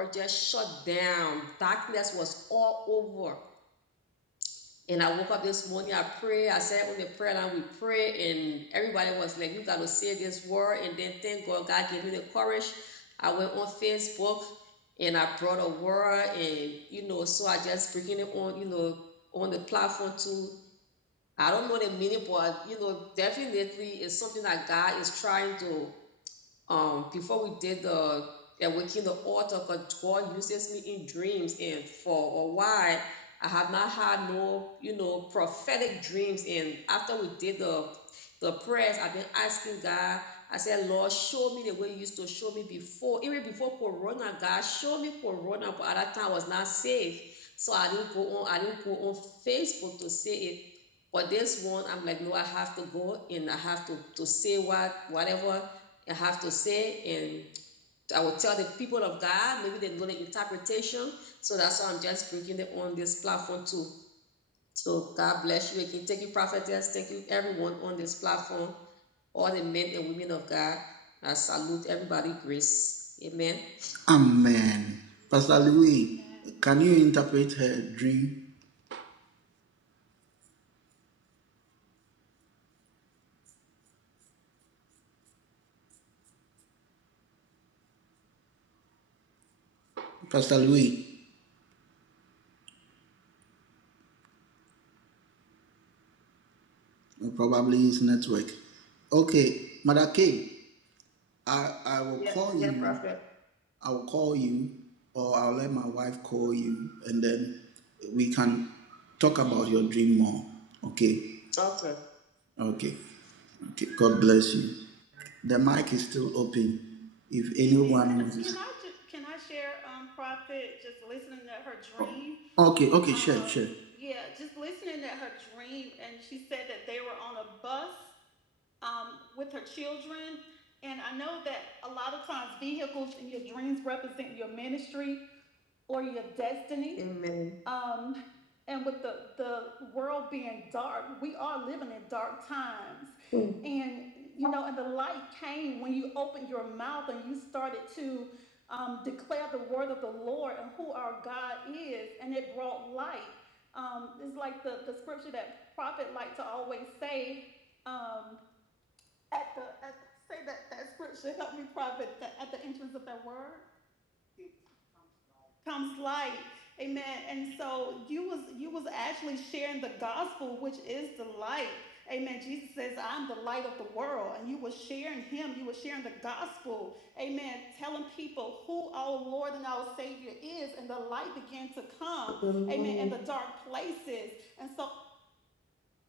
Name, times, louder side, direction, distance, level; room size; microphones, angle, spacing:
voice 1, 0.0-3.4 4.9-14.5 15.0-19.0 19.3-20.5 21.4-25.9 26.7-28.2 28.6-33.0 33.4-37.9 38.1-40.2 40.5-50.5 51.1-55.6 56.1-57.6 58.1-63.9 64.8-68.7 69.3-70.8 71.2-72.9 73.2-74.0 102.2-103.2 111.5-112.0 137.0-137.5 143.3-143.5 144.4-144.5 182.4-183.1, left 4 dB, 50° left, 0.5 m, -31 dB
voice 2, 74.1-75.0 75.3-78.4 78.9-79.0 90.0-91.1 97.2-98.6 99.1-100.5 101.5-103.0 103.8-104.7 105.1-107.6 108.0-108.7 109.2-111.4 112.6-113.0 113.6-114.8 115.2-118.6 122.0-122.1 122.6-123.7, right 5 dB, 60° right, 0.3 m, -25 dB
voice 3, 76.2-76.6 117.6-122.4 123.1-123.5 123.9-127.9 128.8-135.2 135.9-137.0 137.7-138.2 138.7-143.3 143.6-153.3 153.7-155.5 155.8-157.4 157.9-158.4 159.3-160.0 160.3-163.6 164.4-164.5 165.0-165.1 165.4-182.4 182.7-184.9, right 1 dB, ahead, 0.7 m, -39 dB
5.7 x 4.6 x 5.0 m
head